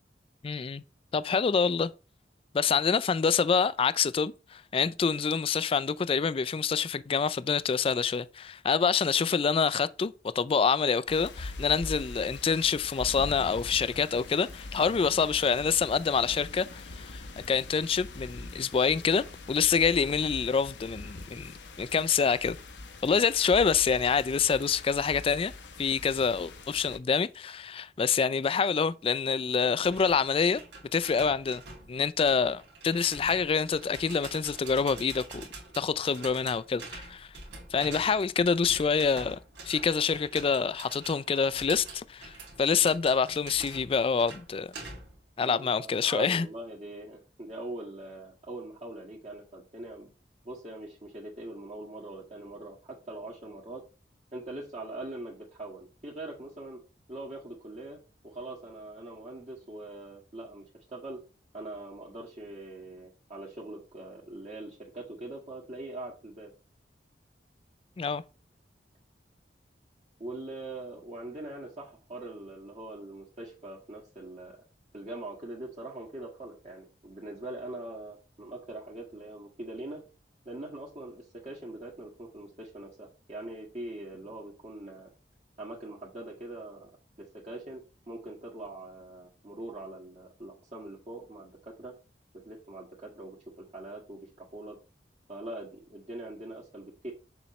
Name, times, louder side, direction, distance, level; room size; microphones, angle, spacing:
voice 1, 0.4-0.8 1.1-1.9 2.5-22.6 23.0-25.5 25.8-30.6 30.9-31.6 31.9-35.5 35.8-37.3 37.7-39.4 39.7-44.7 45.4-46.5 68.0-68.2, left 5 dB, 30° left, 0.3 m, -26 dB
sound 1, 11.1-27.0, left 2 dB, 85° left, 0.9 m, -43 dB
sound 2, 29.8-45.2, right 3 dB, 80° right, 2.4 m, -46 dB
voice 2, 45.4-50.1 50.4-53.8 54.3-56.8 57.1-60.6 60.9-61.2 61.5-66.5 70.2-74.6 74.9-80.0 80.5-85.1 85.6-86.9 87.2-87.8 88.1-91.9 92.3-94.8 95.3-97.1, right 2 dB, 40° right, 1.8 m, -42 dB
7.0 x 6.9 x 3.1 m
head